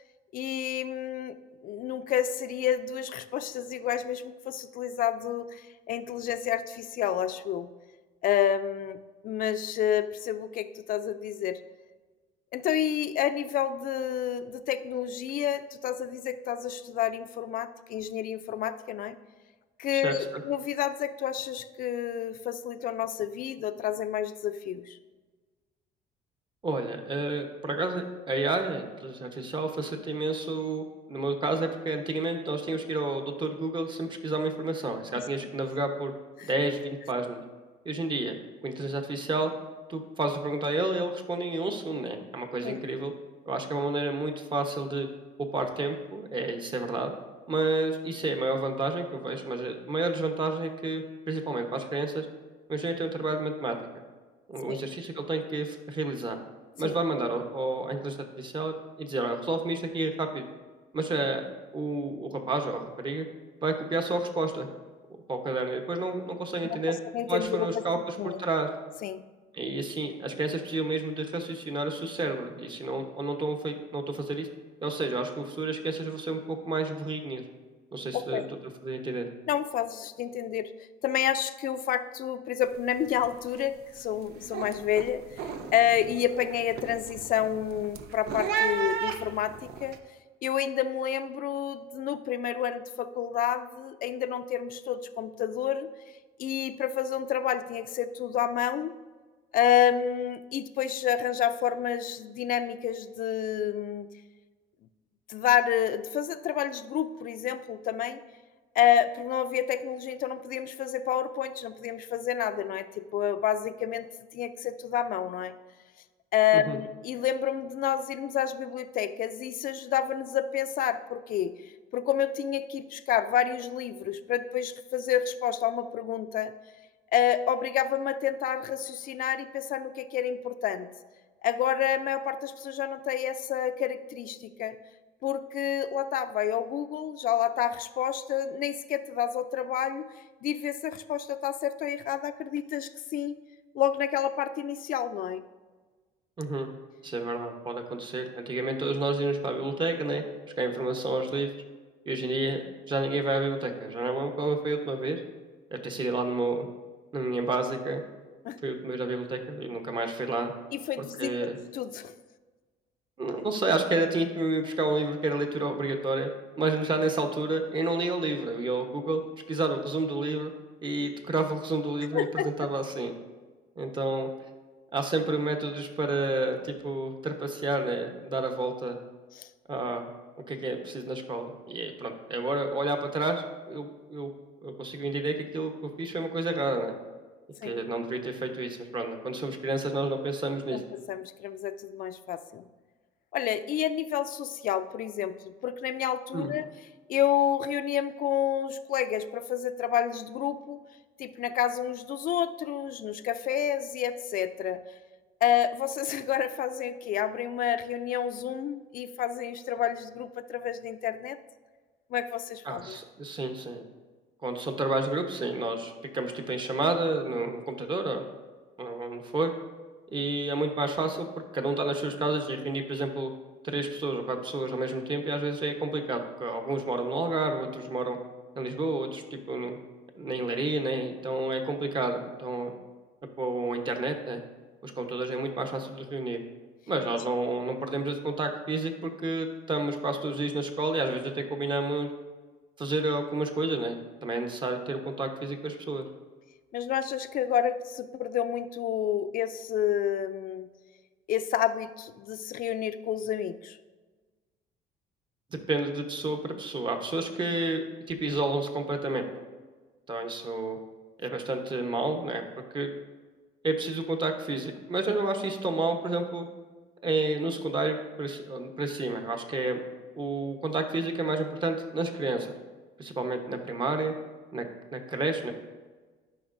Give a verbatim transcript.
e hum, nunca seria duas respostas iguais, mesmo que fosse utilizado a inteligência artificial, acho eu. Hum, mas eh, percebo o que é que tu estás a dizer. Então, e a nível de, de tecnologia, tu estás a dizer que estás a estudar informática, engenharia informática, não é? Que Certo. novidades é que tu achas que facilitam a nossa vida ou trazem mais desafios? Olha, eh, por acaso a I A, a inteligência artificial, facilita imenso, no meu caso, é porque antigamente nós tínhamos que ir ao doutor Google sempre pesquisar uma informação, se calhar tinhas que navegar por dez, vinte páginas. E hoje em dia, com a inteligência artificial, tu fazes a pergunta a ele e ele responde em um segundo, né? É uma coisa Sim, incrível. Eu acho que é uma maneira muito fácil de poupar tempo, é, isso é verdade, mas isso é a maior vantagem que eu vejo, mas a maior desvantagem é que, principalmente para as crianças, imagina ter um trabalho de matemática, um sim, exercício que ele tem que f- realizar. Mas sim, vai mandar ao ao à inteligência artificial e dizer: "Olha, resolve-me isto aqui rápido". Mas, eh, o o rapaz ou a rapariga vai copiar só a resposta para o caderno e depois não não consegue não entender consigo quais entender foram o os cálculos por raciocínio. trás. Sim, E assim, as crianças precisam mesmo de raciocinar o seu cérebro e se não ou não estão a fei não estão a fazer isso, ou seja, acho que no futuro as crianças vão ser um pouco mais burrinhas. Não sei se ok. estou a fazer entender. Não, fazes-te entender. Também acho que o facto, por exemplo, na minha altura, que sou, sou mais velha, eh, e apanhei a transição para a parte informática, eu ainda me lembro de no primeiro ano de faculdade ainda não termos todos computador e para fazer um trabalho tinha que ser tudo à mão, hum, e depois arranjar formas dinâmicas de de dar, eh, de fazer trabalhos de grupo, por exemplo, também, ah, porque não havia tecnologia, então não podíamos fazer PowerPoints, não podíamos fazer nada, não é? Tipo, ah, basicamente tinha que ser tudo à mão, não é? Uhum. E lembro-me de nós irmos às bibliotecas e isso ajudava-nos a pensar. Porquê? Porque como eu tinha que ir buscar vários livros para depois fazer resposta a uma pergunta, ah, obrigava-me a tentar raciocinar e pensar no que é que era importante. Agora, a maior parte das pessoas já não tem essa característica, porque lá está, vai ao Google, já lá está a resposta, nem sequer te dás ao trabalho de ir ver se a resposta está certa ou errada, acreditas que sim, logo naquela parte inicial, não é? Uhum. Isso é verdade, pode acontecer. Antigamente todos nós íamos para a biblioteca, né, buscar informação aos livros, e hoje em dia já ninguém vai à biblioteca. Já não lembro quando foi a última vez, deve ter sido lá no meu, na minha básica, fui a última vez à biblioteca e nunca mais fui lá, E foi de visita porque de estudo. não não sei, acho que era tinha que ir buscar um livro que era leitura obrigatória, mas já nessa altura eu não lia o livro, eu ia ao Google pesquisar o resumo do livro e decorava o resumo do livro e apresentava assim. Então, há sempre métodos para, tipo, trapacear, né, dar a volta a o que é que é preciso na escola. E aí pronto, agora olhar para trás, eu eu eu consigo entender que aquilo que eu fiz foi uma coisa errada, né, e Sim, que não deveria ter feito isso, mas pronto, quando somos crianças nós não pensamos não nisso. pensamos, queremos é tudo mais fácil. Olha, e a nível social, por exemplo, porque na minha altura Hum, eu reunia-me com os colegas para fazer trabalhos de grupo, tipo na casa uns dos outros, nos cafés e etcétera. Ah, vocês agora fazem o quê? Abrem uma reunião Zoom e fazem os trabalhos de grupo através da internet? Como é que vocês ah, fazem? s sim, sim. Quando são trabalhos de grupo, sim, nós ficamos, tipo, em chamada no computador ou ou onde for, e é muito mais fácil porque cada um está nas suas casas e reunir, por exemplo, três pessoas ou quatro pessoas ao mesmo tempo e às vezes é complicado, porque alguns moram no Algarve, outros moram em Lisboa, outros, tipo, no nem em Leiria, nem então é complicado. Então, é com a internet, né, os computadores é muito mais fácil de reunir. Mas nós não não perdemos esse contacto físico porque estamos quase todos os dias na escola e às vezes até combinamos fazer algumas coisas, né, também é necessário ter o contacto físico com as pessoas. Mas não achas que agora que se perdeu muito esse, hum, esse hábito de se reunir com os amigos? Depende de pessoa para pessoa. Há pessoas que, tipo, isolam-se completamente, então isso é bastante mau, né, porque é preciso o contacto físico. Mas eu não acho isso tão mau, por exemplo, eh, no secundário para ci para cima. Eu acho que é o contacto físico é mais importante nas crianças, principalmente na primária, na na creche, né.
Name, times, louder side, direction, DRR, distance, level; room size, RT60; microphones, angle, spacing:
voice 1, 0.3-1.4 1.6-7.7 8.2-11.6 12.5-19.2 19.8-25.0 35.2-35.3 36.4-36.5 42.6-42.8 54.7-54.8 56.8-56.9 66.6-67.8 68.2-68.4 69.0-69.2 78.1-78.5 79.5-80.7 81.0-85.4 85.7-90.0 90.4-95.9 96.4-98.9 99.5-104.1 105.3-108.2 108.8-114.1 114.3-115.5 116.3-121.5 121.9-126.5 127.1-130.9 131.4-134.8 135.2-140.1 140.4-143.4 143.7-145.4 158.4-158.6 160.7-162.1 172.1-172.5 179.4-179.5 187.6-187.8 190.7-192.7 193.3-196.7 197.1-200.8 201.2-204.8 205.4-211.4 212.1-213.0 246.7-250.7 251.3-253.8, left 10 dB, 55° left, 11 dB, 0.4 m, -29 dB
voice 2, 19.9-20.4 26.6-36.1 36.4-37.4 37.8-38.3 38.6-39.5 39.9-43.1 43.5-45.1 45.4-47.1 47.5-52.3 52.7-53.7 54.5-56.4 56.8-60.4 60.9-61.5 61.7-63.3 63.6-64.7 65.3-67.0 67.3-68.7 69.5-74.5 74.8-77.4 77.9-78.4 78.8-79.3 116.5-116.8 146.4-146.7 147.0-150.2 150.6-151.5 152.1-155.2 155.7-156.7 157.1-158.0 158.6-160.5 161.2-161.6 163.2-166.3 166.6-169.2 169.5-170.5 170.8-173.1 173.8-174.3 174.9-179.0 179.7-180.1 180.5-184.3 184.6-186.9 187.6-190.8 196.3-196.5 212.6-213.8 214.4-218.2 218.8-219.5 220.1-221.3 221.5-223.3 223.6-228.2 228.6-229.8 230.1-232.7 233.4-234.4 234.8-236.4 236.9-242.1 242.8-244.0 244.2-246.1 255.5-259.4 260.1-260.8 261.2-262.4 262.7-262.9 263.6-266.5 267.0-269.8 270.2-272.5 273.0-274.1 274.5-274.6 274.9-275.5, right 2 dB, 30° right, 5 dB, 1.0 m, -30 dB
sound 1, 82.6-82.9 83.2-83.6 84.0-90.0, right 7 dB, 70° right, 0.7 m, -34 dB
12.0 x 5.5 x 2.6 m, 1.3 s
cardioid pair, 110°, 17 cm